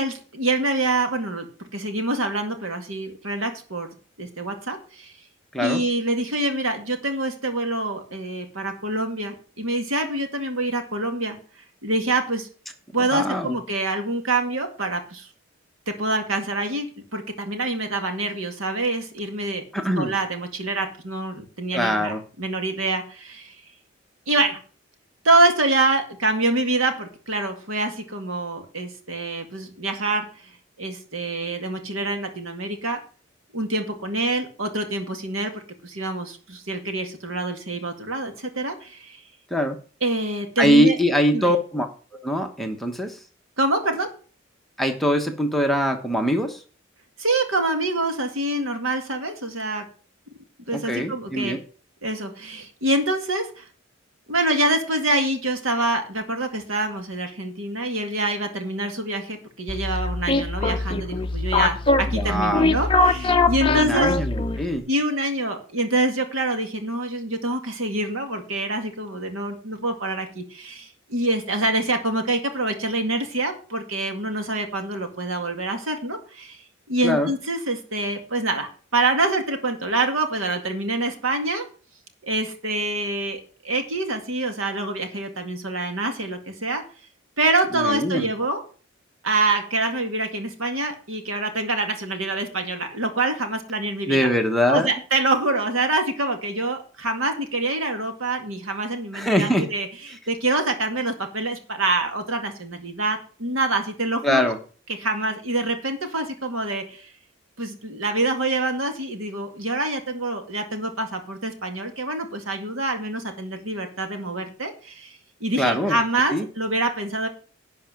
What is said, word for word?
Él y él me había bueno, porque seguimos hablando, pero así relax por, este, WhatsApp. Claro. Y le dije: "Oye, mira, yo tengo este vuelo, eh, para Colombia". Y me dice: "Ay, pues yo también voy a ir a Colombia". Le dije: "Ah, pues puedo hacer Guau. como que algún cambio para, pues, te puedo alcanzar allí", porque también a mí me daba nervios, ¿sabes? Irme de sola de mochilera, pues no tenía ni la Claro. menor idea. Y bueno, todo esto ya cambió mi vida porque, claro, fue así como, este, pues viajar, este, de mochilera en Latinoamérica, un tiempo con él, otro tiempo sin él, porque, pues, íbamos, pues, si él quería irse a otro lado, él se iba a otro lado, etcétera. Claro. Eh, Ahí terminé y ahí dime. todo como ¿no? Entonces ¿Cómo? ¿Perdón? ¿ahí todo ese punto era como amigos? Sí, como amigos, así normal, ¿sabes? O sea, pues así Okey, como bien, bien. que eso. Y entonces, bueno, ya después de ahí yo estaba me acuerdo que estábamos en Argentina y él ya iba a terminar su viaje porque ya llevaba un año, ¿no? Viajando y dijo: "Pues yo ya aquí termino", Guau. ¿no? Y Un entonces año, okey. sí, un año. Y entonces yo, claro, dije: "No, yo yo tengo que seguir", ¿no? Porque era así como de: "No, no puedo parar aquí". Y, este, o sea, decía como que hay que aprovechar la inercia porque uno no sabe cuándo lo pueda volver a hacer, ¿no? Y Claro. entonces, este, pues nada, para no hacerte el cuento largo, pues bueno, terminé en España, este, equis, así, o sea, luego viajé yo también sola en Asia y lo que sea, pero todo esto Bueno. llevó a quedarme a vivir aquí en España y que ahora tenga la nacionalidad española, lo cual jamás planeé en mi ¿De vida. O verdad? sea, te lo juro, o sea, era así como que yo jamás ni quería ir a Europa, ni jamás en mi mente era así de de quiero sacarme los papeles para otra nacionalidad, nada, así te lo juro Claro. que jamás. Y de repente fue así como de, pues la vida fue llevando así y digo: "Y ahora ya tengo ya tengo pasaporte español", que bueno, pues ayuda al menos a tener libertad de moverte. Y dije: Claro, sí, "Jamás sí. lo hubiera pensado".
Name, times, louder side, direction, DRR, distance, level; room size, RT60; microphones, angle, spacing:
voice 1, 0.0-1.5 1.7-3.9 4.2-5.1 5.6-11.4 11.8-12.5 12.9-15.3 15.9-16.9 17.1-19.6 20.0-23.6 24.3-24.6 25.2-30.5 30.8-33.0 33.5-39.2 40.0-41.0 41.3-41.5 43.6-44.1 47.2-49.9 50.7-51.6 52.0-53.7 54.3-64.2 64.9-76.6 76.9-81.7 82.2-86.8 87.4-88.6 89.2-94.3 94.7-104.5 104.9-107.1 107.6-117.3, right 2 dB, 80° right, 5 dB, 2.1 m, -26 dB
voice 2, 13.1-13.6 19.7-20.1 21.7-22.2 39.5-39.8 40.6-41.9 42.1-43.2 44.8-46.6 50.7-51.6 62.1-62.8 63.7-64.8 77.0-77.3 87.7-88.3 94.1-94.9 99.1-99.7 104.2-104.6 115.6-116.0 116.3-116.5, equal, ahead, 3 dB, 1.1 m, -22 dB
sound 1, 59.7-64.8, left 3 dB, 25° left, 0.6 m, -22 dB
11.0 x 4.7 x 7.6 m, 0.40 s
head